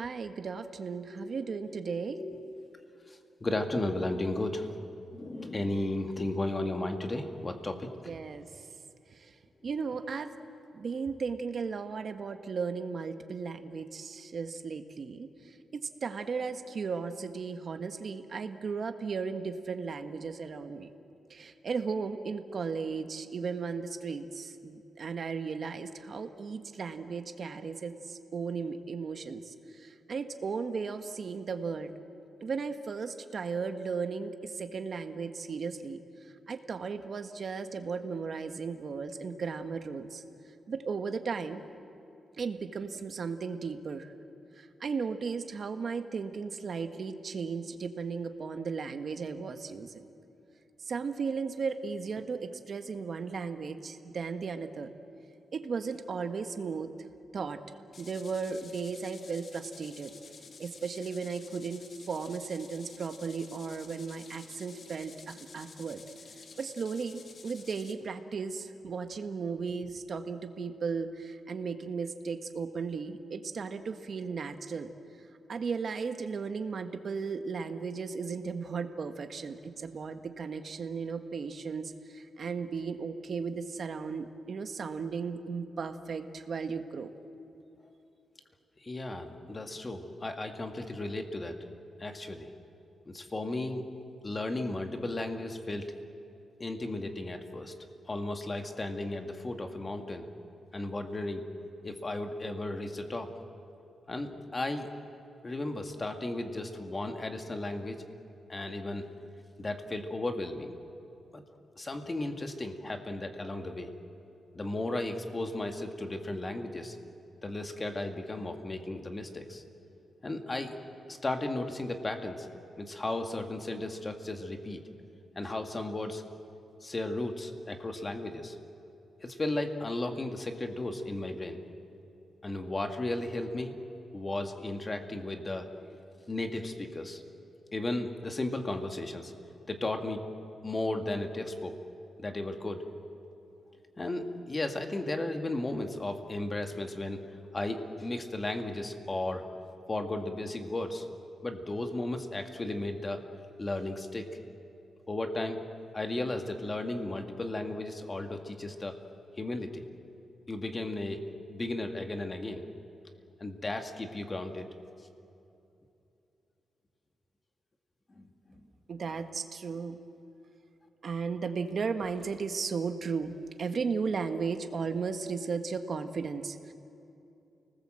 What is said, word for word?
Hi, good afternoon. How are you doing today? Good afternoon. Well, I'm doing good. Anything going on your mind today? What topic? Yes. You know, I've been thinking a lot about learning multiple languages lately. It started as curiosity. Honestly, I grew up hearing different languages around me. At home, in college, even on the streets, and I realized how each language carries its own em- emotions and its own way of seeing the world. When I first tried learning a second language seriously, I thought it was just about memorizing words and grammar rules. But over the time, it becomes some- something deeper. I noticed how my thinking slightly changed depending upon the language I was using. Some feelings were easier to express in one language than the another. It wasn't always smooth thought. There were days I felt frustrated, especially when I couldn't form a sentence properly or when my accent felt awk- awkward. But slowly, with daily practice, watching movies, talking to people, and making mistakes openly, it started to feel natural. I realized learning multiple languages isn't about perfection. It's about the connection, you know, patience, and being okay with the surround, you know, sounding imperfect while you grow. Yeah, that's true. I, I completely relate to that, actually. It's for me, learning multiple languages felt intimidating at first, almost like standing at the foot of a mountain and wondering if I would ever reach the top. And I remember starting with just one additional language, and even that felt overwhelming. But something interesting happened that along the way. The more I expose myself to different languages, the less scared I become of making the mistakes. And I started noticing the patterns. It's how certain sentence structures repeat and how some words share roots across languages. It's felt like unlocking the secret doors in my brain. And what really helped me was interacting with the native speakers. Even the simple conversations, they taught me more than a textbook that ever could. And yes, I think there are even moments of embarrassments when I mixed the languages or forgot the basic words. But those moments actually made the learning stick. Over time, I realized that learning multiple languages also teaches the humility. You become a beginner again and again, and that's keep you grounded. That's true. And the beginner mindset is so true. Every new language almost research your confidence.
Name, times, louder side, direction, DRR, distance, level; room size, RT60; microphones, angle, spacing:
voice 1, 0.0-2.2 8.0-8.5 9.1-9.3 9.6-10.3 10.7-20.9 21.3-31.9 32.4-36.0 36.5-40.2 40.7-41.6 42.4-44.1 44.6-50.0 50.9-54.9 55.5-56.9 57.3-57.6 58.0-60.1 60.6-66.0 66.6-74.9 75.5-87.1 168.9-170.0 171.0-176.7, right 5 dB, 50° right, 7 dB, 1.5 m, -35 dB
voice 2, 2.1-2.4 3.1-8.0 88.8-91.6 92.0-92.5 93.1-93.8 94.2-95.9 96.6-97.7 98.1-100.3 100.7-101.4 101.8-103.3 104.1-104.9 105.4-108.0 108.5-109.1 109.6-110.7 111.3-111.4 111.8-113.9 114.6-117.0 117.4-119.6 120.2-120.8 121.1-122.5 122.8-124.8 125.4-126.2 126.8-128.6 129.2-131.6 132.4-133.8 134.1-135.9 136.3-137.2 137.7-139.3 139.7-140.2 140.6-141.7 142.2-142.8 144.0-147.2 147.5-149.4 149.9-151.1 151.4-153.2 153.6-154.3 155.1-155.6 155.9-159.0 159.4-159.8 160.5-161.2 161.5-162.6 163.4-164.7 168.2-168.6, left 2 dB, 25° left, 5 dB, 2.0 m, -35 dB
sound 1, 57.9-67.9, left 5 dB, 50° left, 1.8 m, -52 dB
30.0 x 19.5 x 7.7 m, 2.7 s
wide cardioid pair, 135°, 0 cm